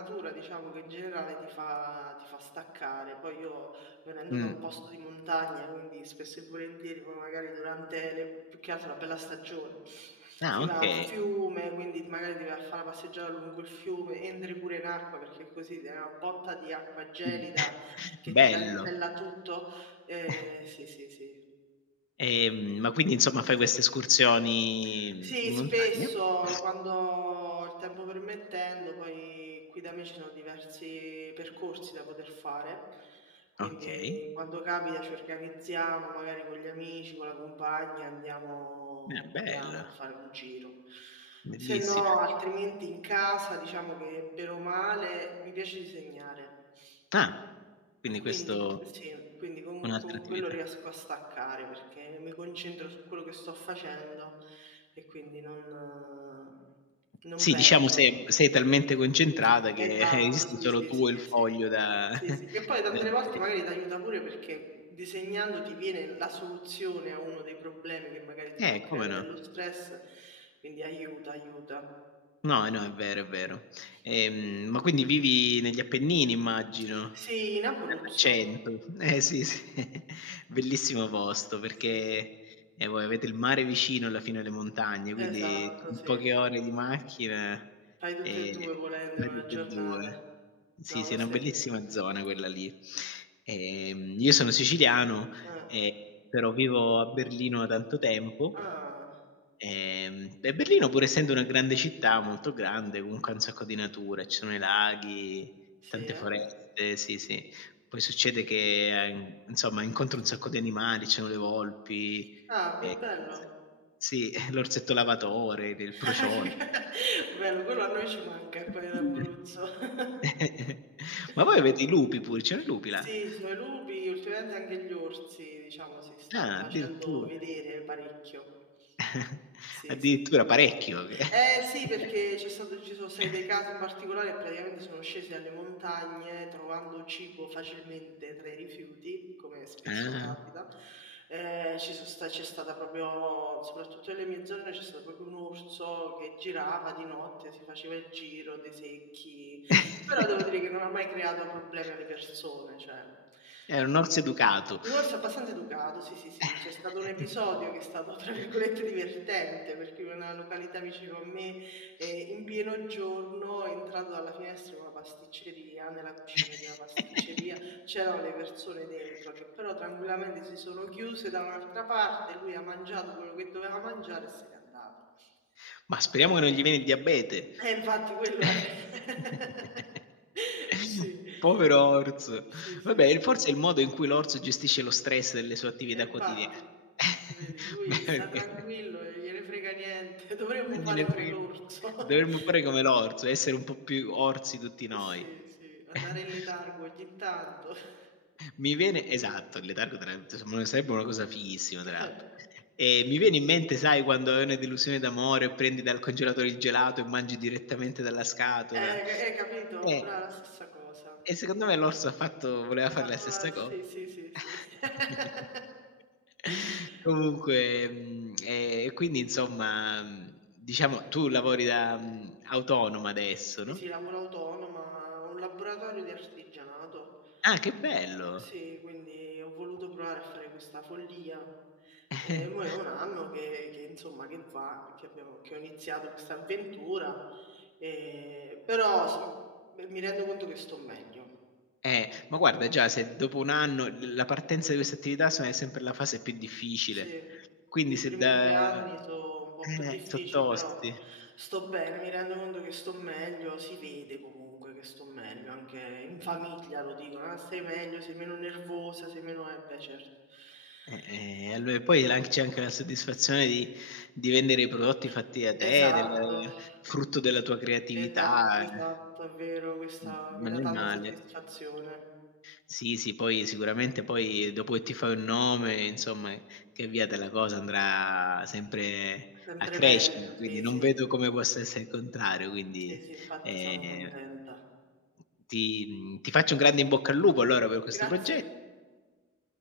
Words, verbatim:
natura diciamo che in generale ti fa ti fa staccare. Poi io venendo da un Mh. posto di montagna, quindi spesso e volentieri poi magari durante le più che altro la bella stagione, Ah, si va al okay. fiume, quindi magari ti vai a fa' na passeggiata lungo il fiume, entri pure in acqua perché così è una botta di acqua gelida che ti Bello. cancella tutto. Ehm, sì, sì, sì. Ehm, ma quindi insomma fai queste escursioni Sì, in montagna? spesso quando il tempo permettendo, poi qui da me ci sono diversi percorsi da poter fare, Okay. quindi quando capita ci organizziamo magari con gli amici, con la compagna, Eh, andiamo andiamo a bella. fare un giro. Se Bellissima. no altrimenti in casa diciamo che bene o male mi piace disegnare. Ah, quindi Quindi questo sì, quindi comunque un'altra con quello attività. riesco a staccare perché mi concentro su quello che sto facendo e quindi non non Sì, diciamo penso. sei sei talmente concentrata che Esatto, esisti sì, solo sì, tu e il sì, sì. foglio da Sì, sì, che poi da tante volte magari t'aiuta pure perché disegnando ti viene la soluzione a uno dei problemi che magari ti può Eh, come creare no. dello stress, quindi aiuta, aiuta. No, no, è vero, è vero. Ehm, ma quindi vivi negli Appennini immagino? Sì, in Abruzzo. Dall'accento. Eh sì, sì. Bellissimo posto Sì, sì. perché, eh, voi avete il mare vicino alla fine alle montagne, quindi Esatto, in sì. poche ore di macchina, Fai tutte e ehm, due volendo in fai una tutte e giornata. due. Sì, No, sì, è una questo è vero. bellissima zona quella lì. Ehm, io sono siciliano, Eh. ehm, però vivo a Berlino da tanto tempo. Ah. Ehm, e Berlino pur essendo una grande città, molto grande, comunque ha un sacco di natura, ci sono i laghi, Sì, tante eh? foreste, sì, sì. Poi succede che, ehm, insomma incontro un sacco di animali, ci sono le volpi, Ah, ehm, che bello. sì, l'orsetto lavatore, il procione. Bello, quello a noi ci manca qua in Abruzzo. Ma voi avete i lupi pure, ci sono i lupi là? Sì, ci sono i lupi, ultimamente anche gli orsi, diciamo, si stanno Ah, facendo addirittura. vedere parecchio. Sì, sì. Addirittura parecchio che Eh sì, perché c'è stato ci sono stati dei casi in particolare e praticamente sono scesi dalle montagne trovando cibo facilmente tra i rifiuti, come spesso Ah. capita. Ehm, ci son sta c'è stata proprio soprattutto nelle mie zone, c'è stato proprio un orso che girava di notte, si faceva il giro dei secchi, però devo dire che non ha mai creato problemi alle persone, cioè È un orso educato. un orso abbastanza educato, sì, sì, sì. C'è stato un episodio che è stato tra virgolette "divertente", perché in una località vicino a me, ehm, in pieno giorno, entrato dalla finestra in una pasticceria, nella cucina di una pasticceria, c'erano le persone dentro che però tranquillamente si sono chiuse da un'altra parte, lui ha mangiato quello che doveva mangiare e se n'è andato. Ma speriamo che non gli viene il diabete. Eh infatti quello è. Sì. Povero orso. Sì, sì, Vabbè, sì. forse è il modo in cui l'orso gestisce lo stress delle sue E attività quotidiane. infatti, vedi, lui sta Perché tranquillo e gliene frega niente, dovremmo non fare gliene come frega l'orso. dovremmo fare come l'orso, essere un po' più orsi tutti noi. Sì, sì, andare in letargo ogni tanto. Mi viene esatto, il letargo tra insomma sarebbe una cosa fighissima tra l'altro. E mi viene in mente, sai, quando hai una delusione d'amore e prendi dal congelatore il gelato e mangi direttamente dalla scatola. Eh, ca eh, capito? Eh, Pure la stessa cosa. e secondo me l'orso ha fatto voleva Ha fare la fatto stessa la cosa. sì, sì, sì, sì. Comunque, mhmm, e e quindi insomma, mhmm, diciamo tu lavori da, mhmm, autonoma adesso, Sì, no? sì, lavoro autonoma, ho un laboratorio di artigianato. Ah, che bello! Sì, quindi ho voluto provare a fare questa follia. E mo' è un anno che che insomma che va, che abbiamo che ho iniziato questa avventura, ehm, però s m mi rendo conto che sto meglio. Eh, ma guarda già se dopo un anno l la partenza di queste attività so è sempre la fase più difficile. Sì, Quindi i se primi due da anni so' un po' più eh, so' difficili, però tosti. sto bene, mi rendo conto che sto meglio, si vede comunque che sto meglio, anche in famiglia lo dicono: "Ah, stai meglio, sei meno nervosa, sei meno" eh beh, certo. Eh, e allo e poi la c'è anche la soddisfazione di di vendere i prodotti fatti da te, Esatto. del frutto della tua Esatto, creatività. esatto, è vero, Mh, questa mi non dà è tanta male. soddisfazione. Sì, sì, poi sicuramente poi dopo che ti fai un nome, insomma, che via te la cosa andrà sempre a Sempre crescere, meglio, quindi sì, non sì. vedo come possa essere il contrario, Sì, quindi, sì, infatti sono ehm, contenta. ti mhmm, ti faccio un grande in bocca al lupo allora per questo Grazie. progetto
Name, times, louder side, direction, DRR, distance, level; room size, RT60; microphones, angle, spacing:
voice 1, 0.0-8.3 8.6-21.4 24.9-46.5 46.8-47.0 48.1-54.8 55.1-56.5 57.2-57.8 59.8-61.5 62.2-68.6 68.9-71.8 73.9-74.0 77.1-78.4 81.9-82.2 85.2-86.2 88.0-90.2 90.9-91.6 95.4-95.7 98.5-99.2 105.8-106.3 112.5-113.5 115.9-120.2 121.3-121.4 123.0-128.4 129.7-130.2 131.1-153.7 154.8-166.7 167.2-174.9 175.2-175.3 177.6-179.8 180.3-181.5 182.5-183.0 185.9-186.7 187.3-192.5 194.9-198.1 201.8-202.1 208.7-211.2 213.0-215.6 216.4-217.1 223.7-227.1 228.4-231.5 231.9-234.8 235.2-239.3 239.7-241.3 246.9-247.2 247.9-250.7 251.0-261.5 265.6-266.7 267.9-272.0 279.4-280.9 282.9-284.6 287.9-288.4, right 2 dB, 45° right, 1 dB, 3.6 m, -37 dB
voice 2, 10.4-11.1 17.2-17.7 18.0-18.9 20.3-20.4 22.2-25.7 26.0-26.1 26.4-26.6 33.6-34.2 39.1-39.9 41.4-41.8 47.1-47.4 48.0-48.8 49.8-50.4 57.4-62.4 62.9-63.0 68.6-69.2 72.4-77.1 78.2-82.3 82.8-87.6 88.2-88.7 89.2-90.1 90.8-95.9 96.3-98.5 99.6-105.5 105.9-112.2 112.8-112.9 114.0-116.5 118.9-119.3 120.2-123.1 126.3-127.3 129.0-131.3 133.2-133.4 139.8-140.4 149.7-150.0 153.7-154.9 156.4-156.7 162.0-162.1 166.3-166.8 167.1-167.2 169.1-169.2 175.6-177.5 178.4-178.7 180.7-181.1 181.4-186.5 187.0-188.4 190.7-191.3 192.1-195.2 195.9-196.5 198.4-202.1 202.8-208.9 209.8-210.0 211.3-213.7 214.3-214.7 216.4-223.8 227.4-228.4 232.1-232.8 241.8-247.4 247.7-248.8 249.6-251.0 260.9-266.5 266.8-268.8 270.0-271.1 272.4-279.2 279.6-284.1 285.5-288.4, left 5 dB, 70° left, 15 dB, 0.8 m, -28 dB
24.0 x 20.5 x 7.1 m, 1.4 s
head